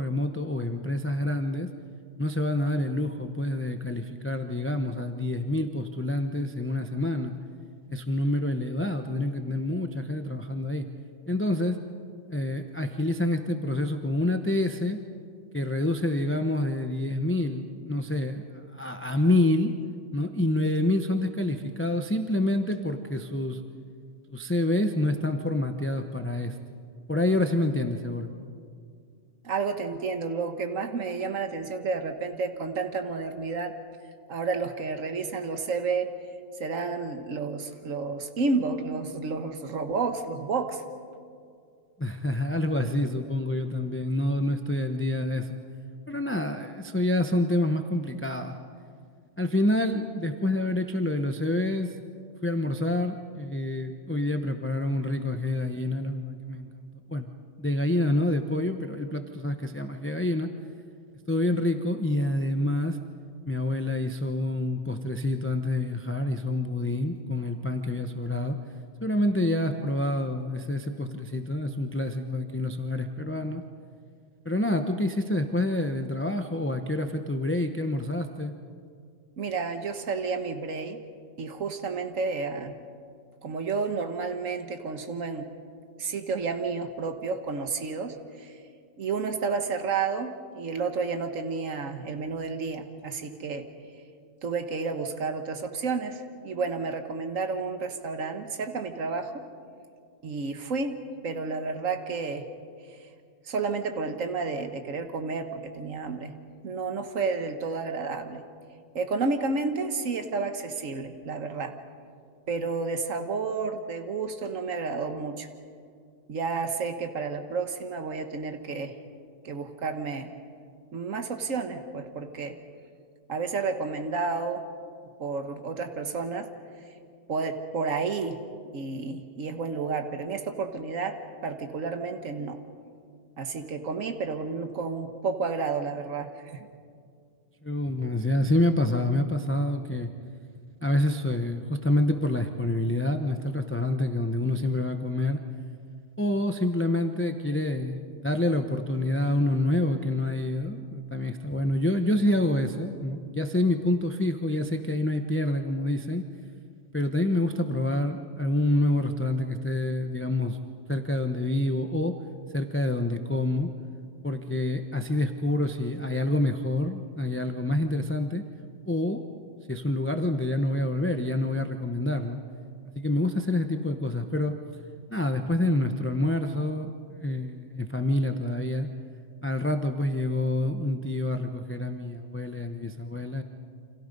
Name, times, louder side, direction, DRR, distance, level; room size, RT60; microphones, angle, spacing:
voice 1, 0.0-1.7 2.2-7.3 7.9-10.9 11.3-11.8 12.3-15.0 15.5-19.7 20.1-23.6 24.3-26.6 27.1-28.3 42.0-45.6 46.1-48.6 49.4-51.9 52.4-57.3 57.6-60.5 61.3-63.0 63.5-68.6 69.0-73.6 74.4-78.5 137.6-140.1 140.8-145.4 146.2-156.3 156.9-160.6 160.9-162.2 162.5-163.7 164.2-168.4 168.9-169.2 169.7-172.4 172.9-174.5 175.1-176.9 177.2-178.9 179.4-183.4, left 1 dB, 10° left, 5 dB, 0.8 m, -27 dB
voice 2, 29.4-33.7 34.3-36.1 36.6-40.8 79.4-81.0 81.4-82.8 83.4-85.5 86.0-88.6 89.0-93.7 94.4-99.4 100.2-102.5 102.9-103.1 103.5-106.4 106.6-108.4 109.0-111.7 112.5-115.5 116.3-118.9 119.4-120.4 120.9-122.6 123.3-124.6 125.2-126.5 127.3-128.4 128.7-132.6 133.4-136.7, right 4 dB, 85° right, 6 dB, 1.7 m, -31 dB
29.5 x 26.5 x 5.4 m, 2.2 s
omnidirectional pair, 1.3 m